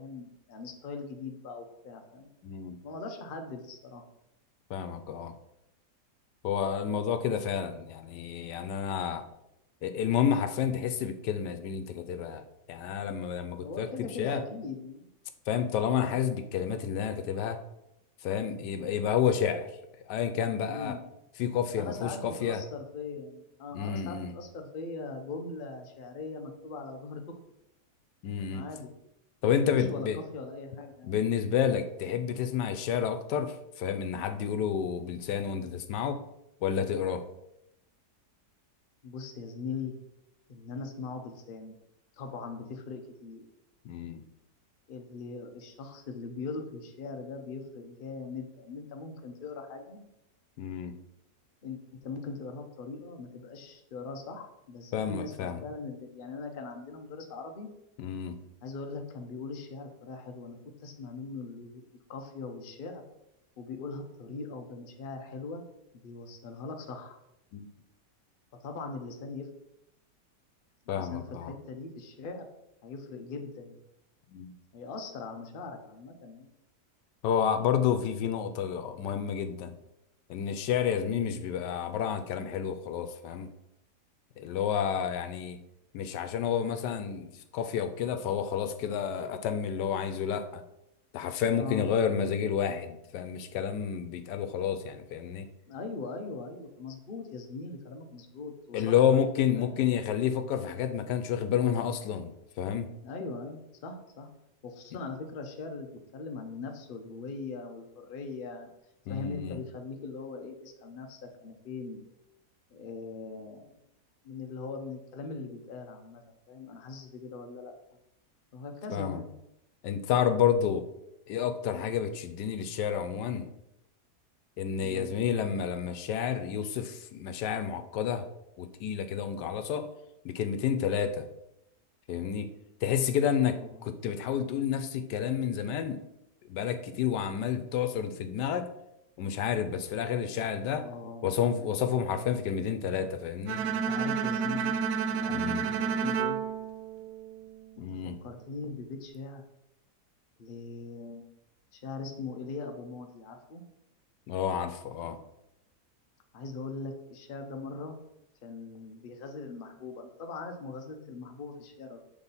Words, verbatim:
فاهم؟ يعني ستايل جديد بقى وبتاع، فاهم؟ مم. ما اقدرش احدد الصراحه. فاهمك اه. هو الموضوع كده فعلا يعني يعني انا المهم حرفيا تحس بالكلمه يا زميلي انت كاتبها. يعني انا لما لما كنت هو بكتب كده كده شعر، اكيد. فاهم، طالما انا حاسس بالكلمات اللي انا كاتبها، فاهم، يبقى يبقى هو شعر، ايا كان بقى، امم في قافيه ما انا فيهوش ساعات قافيه. بتاثر فيا، اه انا ساعات امم بتاثر فيا جمله شعريه مكتوبه على ظهر توك توك امم عادي، طب انت مفيش بت... ولا ب... قافيه ولا اي حاجه يعني. بالنسبه لك تحب تسمع الشعر اكتر، فاهم، ان حد يقوله بلسانه وانت تسمعه، ولا تقراه؟ بص يا زميلي، ان انا اسمعه بلساني طبعا بتفرق كتير. امم اللي الشخص اللي بيلقي الشعر ده بيفرق جامد، لان انت ممكن تقرا حاجه، امم انت انت ممكن تقراها بطريقه ما تبقاش تقراها صح، بس في فاهمك ناس بقى فعلا فاهم. اللي يعني انا كان عندنا مدرس عربي، امم عايز اقول لك كان بيقول الشعر بطريقه حلوه، انا كنت اسمع منه ال- القافيه والشعر، وبيقولها بطريقه وبمشاعر حلوه، بيوصلها لك صح. فطبعا اللسان يفرق، اللسان فاهمك في اه. الحته دي في الشعر هيفرق جدا، هيأثر على مشاعرك عامه يعني. هو برضه في في نقطة مهمة جدا، إن الشعر يا زميلي مش بيبقى عبارة عن كلام حلو وخلاص، فاهم، اللي هو يعني مش عشان هو مثلا قافية وكده فهو خلاص كده أتم اللي هو عايزه، لأ، ده حرفيا ممكن اه يغير مزاج الواحد، فاهم، مش كلام بيتقال وخلاص يعني، فاهمني، ايوه ايوه ايوه مظبوط يا زميلي، كلامك مظبوط اللي هو وصح، ممكن ممكن فاهم؟ يخليه يفكر في حاجات ما كانش واخد باله منها أصلا، فاهم. ايوه ايوه صح صح. وخصوصا على فكره الشعر اللي بيتكلم عن النفس والهويه والحريه، فاهم انت؟ امم بيخليك اللي هو ايه، تسأل نفسك انا فين، آه من اللي هو من الكلام اللي بيتقال عامه، فاهم؟ انا حاسس بكده ولا لا، وهكذا يعني. فاهم. انت تعرف برضو ايه اكتر حاجة بتشدني للشعر عموما؟ ان يا ايه زميلي لما لما الشاعر يوصف مشاعر معقده وتقيله كده ومجعلصه بكلمتين ثلاثه، فاهمني، تحس كده انك كنت بتحاول تقول نفس الكلام من زمان بقالك كتير وعمال تعصر في دماغك ومش عارف، بس في الاخر الشاعر ده اه وصفهم وصفهم حرفيا في كلمتين ثلاثه، فاهمني. انت عارف يا زميلي، انت عارف انت امم فكرتني بايه؟ انت امم فكرتني ببيت شعر لشاعر اسمه ايليا ابو ماضي، عارفه؟ اه عارفه اه. عايز اقول لك الشاعر ده مره كان بيغزل المحبوبه، انت طبعا عارف مغازله المحبوبه في الشعر.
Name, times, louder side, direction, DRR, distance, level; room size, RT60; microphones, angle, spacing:
voice 1, 0.0-2.3 2.8-4.0 13.5-15.1 20.7-21.0 21.8-27.2 28.5-28.9 29.5-31.2 39.0-40.0 40.5-41.7 42.2-43.5 44.9-50.0 51.6-57.7 58.6-61.8 62.1-63.0 63.6-65.6 65.9-67.2 68.6-69.5 71.0-72.4 72.8-73.8 74.7-76.5 91.6-91.9 95.7-98.9 99.5-100.0 103.0-104.3 104.6-108.7 109.1-112.0 112.7-113.7 114.2-116.2 116.5-117.7 118.5-119.3 124.8-125.1 133.3-133.9 140.6-141.4 142.0-142.3 143.9-144.7 145.2-146.4 147.8-149.4 150.4-151.2 151.7-153.6 156.3-158.0 158.4-162.0, left 4 dB, 50° left, 4 dB, 0.6 m, -41 dB
voice 2, 2.4-2.8 4.7-5.3 6.4-9.2 9.8-12.4 12.7-13.9 14.2-14.4 15.5-17.6 18.2-19.7 20.1-21.0 21.4-22.6 23.7-24.3 28.2-28.6 29.4-30.2 31.1-36.2 36.6-37.2 43.8-44.2 50.6-50.9 54.9-55.6 58.0-58.4 67.5-67.7 70.9-71.5 74.3-74.5 77.2-79.7 80.3-83.5 84.4-85.6 85.9-90.6 91.1-95.5 98.7-102.9 109.1-109.6 118.9-119.2 119.8-120.8 121.3-123.5 124.6-128.3 128.6-129.9 130.2-131.3 132.1-132.5 132.8-136.0 136.5-138.7 139.2-140.9 141.2-143.6 145.3-145.6 147.8-148.2 154.3-155.2, left 8 dB, 90° left, 9 dB, 1.2 m, -30 dB
Bowed string instrument, 143.5-147.6, right 6 dB, 85° right, 1.2 m, -30 dB
7.0 x 3.6 x 4.0 m, 0.84 s
omnidirectional pair, 1.8 m